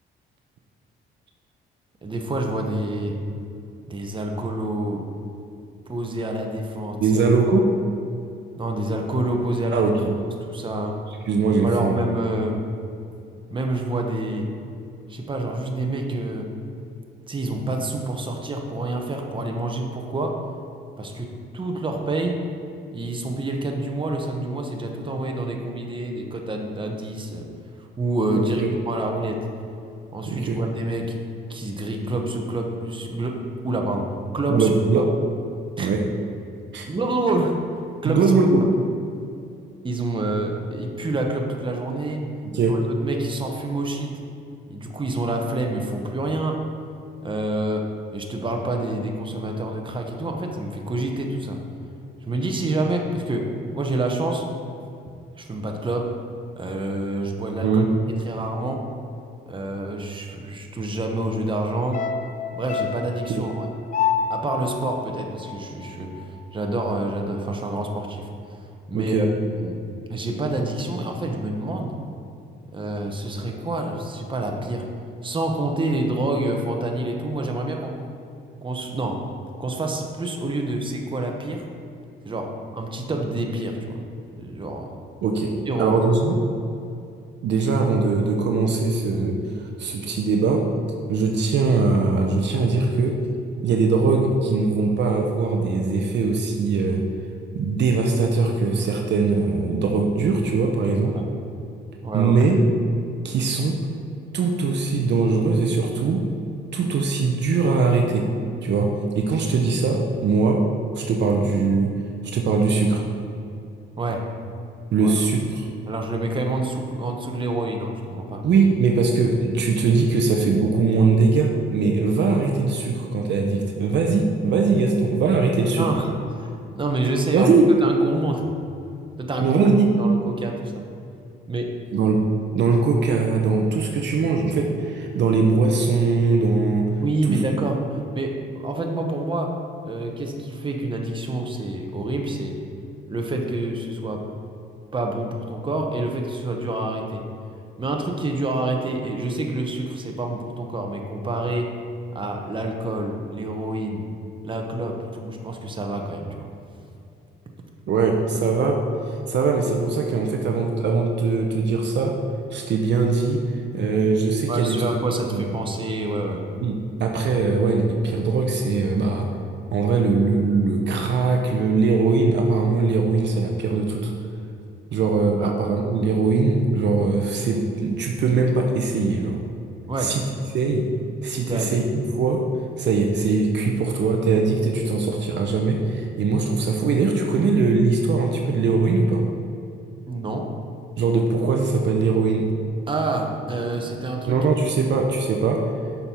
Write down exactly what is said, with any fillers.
Des fois, je vois des, des alcoolos posés à la défense, Des euh, alocos? non, des alcoolos posés à la Ah, ok. défense, tout ça. Excuse-moi, j'ai Ou alors cru. même, euh, même je vois des, je sais pas, genre juste des mecs, euh, tu sais, ils ont pas de sous pour sortir, pour rien faire, pour aller manger. Pourquoi? Parce que toute leur paye, ils sont payés le quatre du mois, le cinq du mois, c'est déjà tout envoyé dans des combinés, des cotes à, à dix, euh, ou euh, directement à la roulette. Ensuite, je vois Ok. des mecs qui se grillent clope sous clope, sur- glo- oula, pardon, clope sur Globe, clope. globe. Ouais. Non, clope sur Globe, clope. globe. Ils ont, euh, ils puent la clope toute la journée. Je vois Ok. d'autres mecs qui s'en fument au shit. Et du coup, ils ont la flemme, ils font plus rien. Euh, et je te parle pas des, des consommateurs de crack et tout. En fait, ça me fait cogiter tout ça. Je me dis si jamais, parce que moi j'ai la chance, je fume pas de clope, euh, je bois de l'alcool très Hmm. très rarement, euh, je, je touche jamais aux jeux d'argent. Bref, j'ai pas d'addiction en vrai. À part le sport peut-être, parce que je, je- j'adore, euh, j'adore, enfin je suis un grand sportif. Mais euh, Ok. j'ai pas d'addiction et en fait je me demande, euh, ce serait quoi, je sais pas, la pire. Sans compter les drogues, euh, fentanyl et tout, moi j'aimerais bien qu'on qu'on se, non, qu'on se fasse plus au lieu de c'est quoi la pire, genre un petit top des pires, tu vois. Genre, Ok. et Alors on- attention. Déjà, avant de, de commencer ce, ce petit débat, je tiens à, je tiens à dire que il y a des drogues qui ne vont pas avoir des effets aussi euh, dévastateurs que certaines euh, drogues dures, tu vois, par exemple, ouais, ouais, ouais. mais qui sont tout aussi dangereuses et surtout tout aussi dures à arrêter, tu vois. Et quand je te dis ça, moi, je te parle du, je te parle du sucre. Ouais, Le ouais. sucre. Alors je le mets quand même en dessous, en dessous de l'héroïne, hein, je comprends pas. Oui, mais parce que tu te dis que ça fait beaucoup moins de dégâts, mais va arrêter le sucre quand t'es addict. Vas-y, vas-y Gaston, va arrêter le Non, sucre. non mais je sais, en plus toi t'es Vas-y. un gourmand, toi. Toi t'es un Mais gros voilà, addict dans le coca, tout ça. Mais, dans le, dans le coca, dans tout ce que tu manges, en fait, dans les boissons, dans oui, tout. mais d'accord. Mais en fait, moi, pour moi, euh, qu'est-ce qui fait qu'une addiction, c'est horrible? C'est le fait que ce soit pas bon pour ton corps et le fait que ce soit dur à arrêter. Mais un truc qui est dur à arrêter, et je sais que le sucre, c'est pas bon pour ton corps, mais comparé à l'alcool, l'héroïne, la clope et tout, je pense que ça va quand même, tu vois. Ouais, ça va, ça va, mais c'est pour ça qu'en fait, avant, avant de te, te dire ça, je t'ai bien dit, euh, je sais qu'il Ouais, y a des ce à quoi ça te fait trucs. penser, ouais, ouais. Oui. Après, euh, ouais, les pires drogues, c'est euh, bah, en vrai le, le, le crack, le- l'héroïne. Apparemment, l'héroïne, c'est la pire de toutes. Genre, euh, apparemment, l'héroïne, genre, euh, c'est, tu peux même pas essayer. Genre. Ouais, Si t'essayes, si t'es t'essayes addict. une fois, ça y est, c'est cuit pour toi, t'es addict et tu t'en sortiras jamais. Et moi, je trouve ça fou. Et d'ailleurs, tu connais le- l'histoire un petit peu de l'héroïne ou pas? Non. Genre de pourquoi ça s'appelle l'héroïne. Ah, euh, c'était un truc. Non, non, tu sais pas, tu sais pas.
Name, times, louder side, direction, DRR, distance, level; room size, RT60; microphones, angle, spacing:
voice 1, 2.0-3.2 3.9-5.0 5.9-7.2 8.6-9.9 10.4-10.9 11.6-12.6 13.5-14.5 15.1-16.5 17.3-20.4 21.0-21.3 21.5-22.4 22.9-27.4 28.0-29.4 30.1-31.1 31.5-33.4 33.6-34.1 34.3-34.7 35.0-35.1 35.8-35.9 36.8-37.6 38.0-38.2 38.6-38.7 39.8-42.2 42.7-44.1 44.7-46.6 47.2-47.8 48.1-51.6 52.2-53.4 53.7-54.4 55.3-56.1 56.6-57.8 58.2-58.8 59.5-62.0 62.5-63.7 64.3-69.8 70.1-71.9 72.7-74.8 75.2-77.9 78.6-79.2 79.6-81.6 82.2-82.5 82.7-84.0 84.3-84.9 85.7-86.0 101.1-101.3 102.0-102.5 114.0-114.2 115.0-115.1 115.9-118.4 125.7-126.1 126.3-127.5 127.8-128.5 129.2-129.6 130.0-130.8 131.5-131.7 137.0-138.3 138.6-139.5 139.8-142.6 143.1-144.2 144.9-147.2 147.8-151.7 152.1-154.0 154.4-156.5 164.5-166.4 175.4-175.5 179.9-180.1 181.5-181.8 190.1-190.5 192.9-194.4, right 2 dB, 25° right, 2 dB, 0.9 m, -27 dB
voice 2, 7.0-7.7 9.7-10.1 11.3-12.0 28.4-28.7 30.3-30.6 34.5-35.1 35.8-36.0 36.7-36.9 38.0-38.7 42.4-42.8 57.6-57.9 63.3-63.5 68.9-69.3 85.2-86.4 87.4-89.4 89.8-90.7 91.1-93.2 93.6-97.0 97.5-101.2 102.1-102.6 103.2-103.8 104.3-106.3 106.7-108.3 108.6-110.7 110.9-111.9 112.2-113.0 114.9-115.7 118.4-125.9 127.3-127.7 129.4-129.9 131.9-132.2 132.5-136.9 137.3-137.4 157.9-162.2 162.5-163.4 163.7-164.8 165.3-165.4 166.6-169.3 169.7-174.1 174.9-179.4 180.0-180.2 180.5-180.9 181.2-182.4 182.8-189.3 191.0-192.5 194.3-195.7, right 4 dB, 60° right, 3 dB, 0.7 m, -21 dB
sound 1, 61.9-66.3 66.6-66.7, left 6 dB, 40° left, 0.5 m, -28 dB
6.8 x 5.4 x 4.3 m, 2.5 s
cardioid pair, 90°, 20 cm